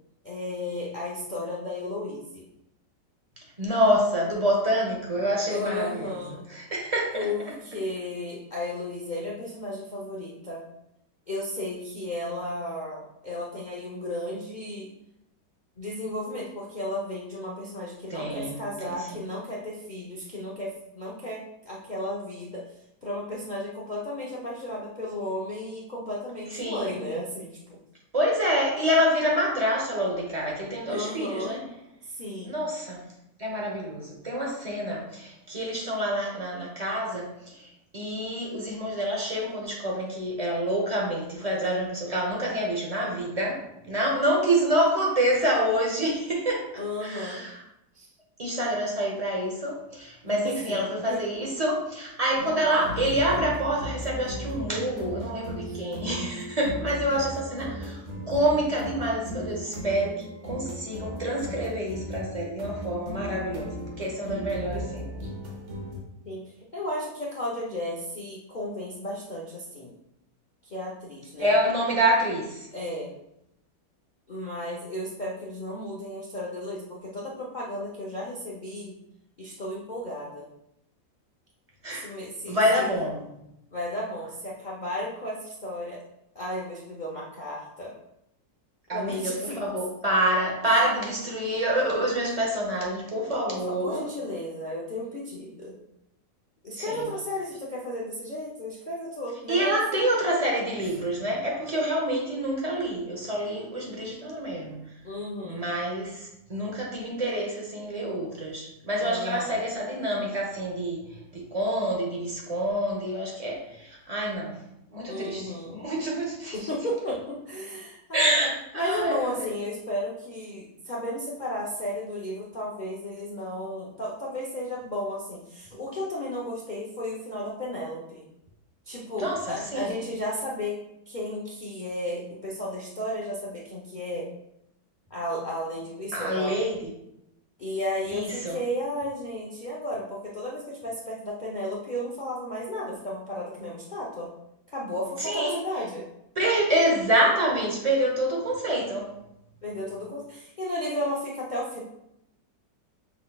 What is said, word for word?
É a história da Heloise. Nossa, do botânico, eu achei maravilhoso. Aham. Porque a Heloísa é minha personagem favorita. Eu sei que ela, ela tem aí um grande desenvolvimento, porque ela vem de uma personagem que não quer se Tem, tem casar, que sim. não quer ter filhos, que não quer, não quer aquela vida, para uma personagem completamente apaixonada pelo homem e completamente mãe, Sim. né? Assim, tipo, Pois é, e ela vira madrasta logo de cara, que tem dois filhos, né? aham, sim, Nossa, é maravilhoso. Tem uma cena que eles estão lá na, na, na casa e os irmãos dela chegam quando descobrem que ela loucamente foi atrás de uma pessoa que ela nunca tinha visto na vida. Não, não que isso não aconteça hoje. aham, Instagram está aí pra isso. Mas enfim, ela sim. foi fazer isso. Aí quando ela, ele abre a porta, recebe acho que um murro, eu não lembro de quem. Mas eu acho essa cena cômica demais. Meu Deus, espero que consigam transcrever isso pra série de uma forma maravilhosa. Porque esse é uma das melhores cenas. Sim. Eu acho que a Cláudia Jessie convence bastante, assim, que é a atriz, né? É o nome da atriz. É, mas eu espero que eles não mudem a história da Heloísa, porque toda a propaganda que eu já recebi, estou empolgada. Se, me- se, Vai dar se bom. vai dar bom. Se acabarem com essa história, ai, eu vou escrever uma carta pra Amiga, por Netflix. favor, para. Para de destruir os meus personagens, por Por, fa- por favor. gentileza, eu tenho um pedido. Escreve outra Sim. série se tu quer fazer desse jeito. Escreve outro, outro E ela negócio. tem outra série de livros, né? É porque eu realmente nunca li. Eu só li os Bridgerton mesmo. Uhum. Mas nunca tive interesse assim, em ler outras. Mas eu acho que ela segue Aham. essa dinâmica assim de, de conde, de visconde. Eu acho que é. Ai, não. Muito triste. Uhum. Muito, muito triste. Ai, tá. Mas é bom, Ai, meu assim, eu Deus. espero que, sabendo separar a série do livro, talvez eles não. tal- Talvez seja bom, assim. O que eu também não gostei foi o final da Penélope. Tipo, Nossa, a, a sim. gente já saber quem que é, o pessoal da história já saber quem que é a, a Lady A Whistledown. Lady. E aí eu Isso. fiquei, ai, gente, e agora? Porque toda vez que eu estivesse perto da Penélope, eu não falava mais nada, eu ficava parada que nem uma estátua. Acabou a Sim. fofocacidade. Per- exatamente. Perdeu todo o conceito. Perdeu todo o conceito. E no livro ela fica até o fim.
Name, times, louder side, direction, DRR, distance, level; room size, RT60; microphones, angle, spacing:
voice 1, 0.2-2.4 5.5-6.4 7.1-10.6 11.3-14.9 15.8-22.6 23.0-27.8 30.9-31.5 32.1-32.6 46.7-47.4 47.9-48.1 50.3-51.2 55.6-55.8 66.3-69.9 70.6-71.5 72.7-73.1 74.3-79.0 79.4-80.4 81.9-82.9 83.7-86.0 86.3-87.9 88.9-89.6 93.1-95.8 96.6-99.8 105.0-105.7 109.0-109.6 115.1-115.8 116.5-118.5 118.7-128.2 128.9-130.8 131.1-134.3 135.1-136.6 137.6-144.3 144.7-146.0 149.6-151.8, left 1 dB, 70° left, -5 dB, 0.4 m, -34 dB
voice 2, 3.6-6.2 6.5-7.3 18.1-19.2 26.5-27.0 28.1-31.6 32.4-33.0 33.4-47.6 48.4-65.2 71.4-72.7 81.8-82.1 82.5-83.2 88.9-94.1 96.8-97.1 99.5-104.8 105.4-114.6 114.9-116.6 118.1-119.5 129.2-130.0 136.1-136.8 138.1-138.6 145.2-145.6 146.3-149.1, equal, 35° right, -2 dB, 0.6 m, -27 dB
sound 1, 52.4-66.0, equal, 50° right, 1.1 m, -37 dB
6.0 x 3.8 x 2.3 m, 0.82 s
omnidirectional pair, 1.9 m